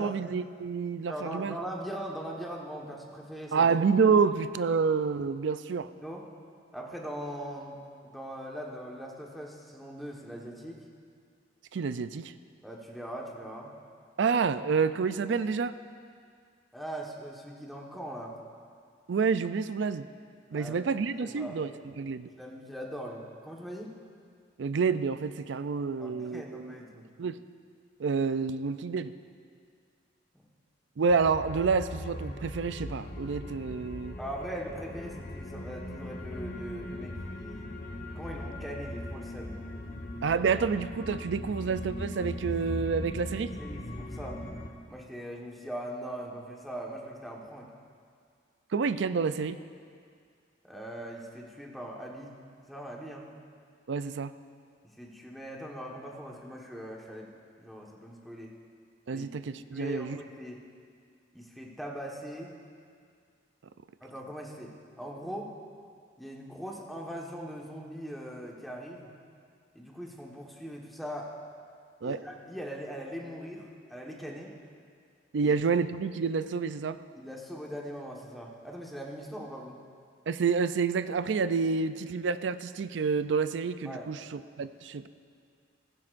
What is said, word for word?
envie de, les- de leur faire Dans, du dans mal. labyrinthe, dans labyrinthe, mon perso préféré, c'est Ah, Bino. Bino, putain, bien sûr. Bino. Après, dans, dans, euh, là, dans Last of Us saison deux, c'est l'asiatique. C'est qui l'asiatique? Euh, tu verras, tu verras. Ah, euh, comment il s'appelle déjà? Ah, ce- celui qui est dans le camp, là. Ouais, j'ai oublié son blaze. Bah, il s'appelle Ah, pas Gled aussi? Non, il ah, s'appelle pas Gled. je l'aime- je l'adore, lui. Comment tu m'as dit? Euh, Gled, mais en fait, c'est carrément. Ok, Euh... non, mais. euh, Walking Dead. Ouais, alors de là à ce que ce soit ton préféré, je sais pas. Honnête. euh, Ah, en vrai, le préféré, c'était ça aurait toujours être le, le, le mec qui. Comment ils l'ont calé, j'ai trop le seum. Ah, mais attends, mais du coup, toi, tu découvres The Last of Us avec, euh, avec la série? C'est c'est pour ça. Moi, j'étais, je me suis dit, ah non, ils ont pas fait ça. Moi, je croyais que c'était un prank. Comment il calme dans la série? Euh, il se fait tuer par Abby. C'est ça, Abby, hein? Ouais, c'est ça. Il se fait tuer. Mais attends, me raconte pas trop parce que moi, je, je suis allé. Genre, ça peut me spoiler. Mais il Vas-y, se fait t'inquiète, je te dis tuer, rien. en gros, Juste. il se fait, il se fait tabasser. Ah ouais, Attends, putain. comment il se fait? En gros, il y a une grosse invasion de zombies euh, qui arrive. Et du coup, ils se font poursuivre et tout ça. Et Ouais. Abby, elle allait, elle allait mourir. Elle allait canner. Et il y a Et Joël et Tommy qui viennent la sauver, c'est ça? il la sauve au dernier moment, c'est ça. Attends, mais c'est la même histoire ou pas, vous? Ah, C'est euh, c'est exact. Après, il y a des petites libertés artistiques euh, dans la série que du coup, Ouais. je sais pas. Je sais pas.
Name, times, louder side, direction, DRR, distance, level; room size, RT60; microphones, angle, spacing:
voice 1, 0.0-1.6 3.5-5.9 11.7-12.3 14.2-15.8 19.1-20.0 20.5-21.7 22.0-22.3 24.6-26.7 27.2-27.4 28.0-29.1 31.0-34.2 40.2-43.5 48.7-49.6 53.9-54.3 59.1-60.2 72.0-72.2 75.3-77.0 80.3-85.1, right 5 dB, 75° right, 13 dB, 0.4 m, -28 dB
voice 2, 1.1-3.7 5.9-6.2 6.7-7.8 8.0-10.8 12.6-13.7 16.7-18.4 20.5-20.8 21.3-21.6 22.2-24.0 26.0-27.1 30.3-30.4 34.2-37.7 38.1-39.6 43.2-44.4 44.9-47.7 50.6-52.3 52.7-53.3 55.0-57.3 57.6-58.5 59.1-59.3 59.7-60.6 61.3-62.5 64.0-65.5 66.2-69.1 69.7-71.3 72.0-74.5 75.4-75.5 77.2-79.8 83.8-84.1, equal, ahead, -2 dB, 1.3 m, -41 dB
sound 1, 31.1-44.7, left 1 dB, 55° left, 1.1 m, -39 dB
15.5 x 15.5 x 2.5 m, 2.2 s
head